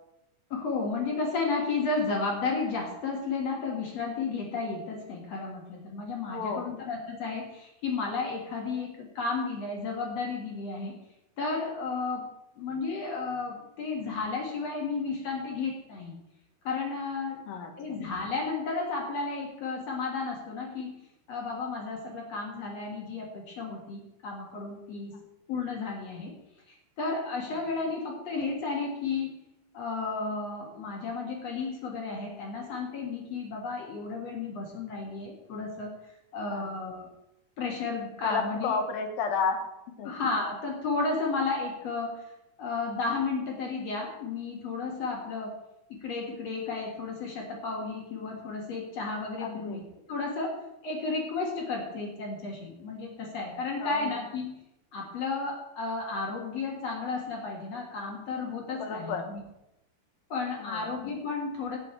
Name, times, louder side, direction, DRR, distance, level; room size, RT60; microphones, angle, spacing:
voice 1, 0.5-11.0 11.4-12.3 12.6-16.1 16.6-17.4 17.8-20.9 21.3-25.1 25.5-26.3 27.0-29.3 29.7-35.9 36.3-37.1 37.6-38.7 40.0-42.2 42.6-45.6 45.9-49.8 50.1-50.5 50.8-54.5 54.9-59.4 60.3-61.8, left 4 dB, 50° left, -1 dB, 2.4 m, -33 dB
voice 2, 6.3-6.7 17.5-18.0 36.5-36.7 38.2-39.6 40.0-40.1 49.4-49.9 53.8-54.2 58.8-59.2 60.6-60.9, left 5 dB, 70° left, 4 dB, 3.0 m, -32 dB
17.0 x 6.9 x 4.5 m, 0.88 s
omnidirectional pair, 4.4 m